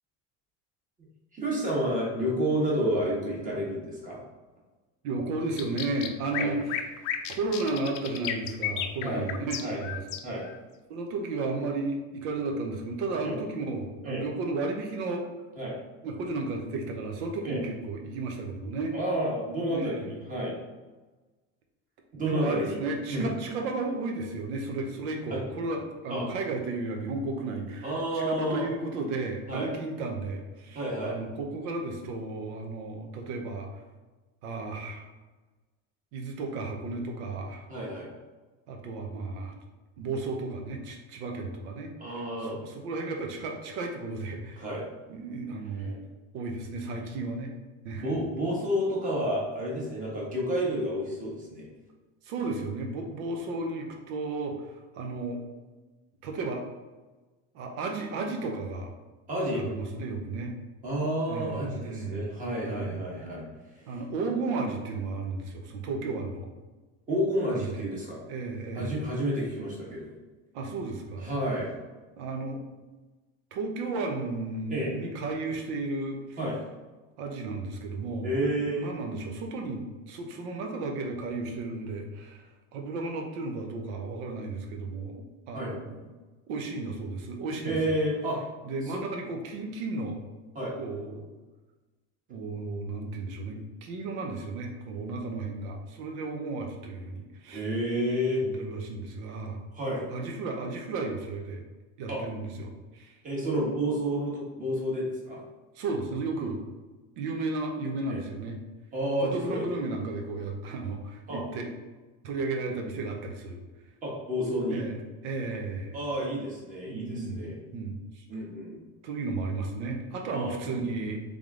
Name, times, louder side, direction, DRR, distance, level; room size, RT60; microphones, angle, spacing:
voice 1, 1.3-4.2 6.4-6.5 9.0-9.3 9.6-9.8 10.2-10.5 13.2-13.4 14.0-14.2 15.6-15.7 17.4-17.6 18.9-20.6 22.1-22.8 23.1-23.3 25.3-25.4 26.1-26.3 27.8-28.6 29.5-29.7 30.7-31.1 37.7-38.1 42.0-42.6 44.6-44.8 48.0-51.7 59.3-59.6 60.8-63.4 63.7-63.9 67.1-68.2 68.7-70.1 71.2-71.7 74.7-74.9 76.4-76.6 78.2-78.9 85.5-85.8 87.6-88.4 88.8-89.0 90.5-90.7 97.5-98.4 99.7-100.1 102.1-102.2 103.2-105.4 108.1-108.2 108.9-109.8 111.3-111.4 114.0-114.8 115.9-117.6 118.3-118.8 120.3-120.6, equal, 25° right, -4 dB, 1.3 m, -30 dB
voice 2, 5.0-6.8 7.3-10.0 10.9-15.3 16.0-19.0 19.7-20.1 22.2-33.7 34.4-35.1 36.1-37.7 38.7-39.5 40.0-44.7 45.1-46.0 46.3-47.5 47.8-48.1 52.2-55.4 56.2-56.6 57.5-58.9 59.5-60.5 61.3-62.2 62.6-63.1 63.9-66.5 67.5-67.9 68.3-69.0 70.5-71.3 72.2-72.6 73.5-76.4 77.2-78.3 78.6-86.1 86.5-88.0 88.6-90.2 90.8-91.3 92.3-97.7 98.4-99.6 100.1-101.6 102.0-103.2 105.7-106.6 107.2-108.6 109.2-111.7 112.2-113.6 114.7-115.0 115.2-115.9 116.8-118.3 119.0-121.2, right 3 dB, 80° right, 2 dB, 0.8 m, -34 dB
sound 1, 5.6-10.5, left 9 dB, 60° left, 0.5 m, -33 dB
3.5 x 3.5 x 3.6 m, 1.2 s
cardioid pair, 160°, 34 cm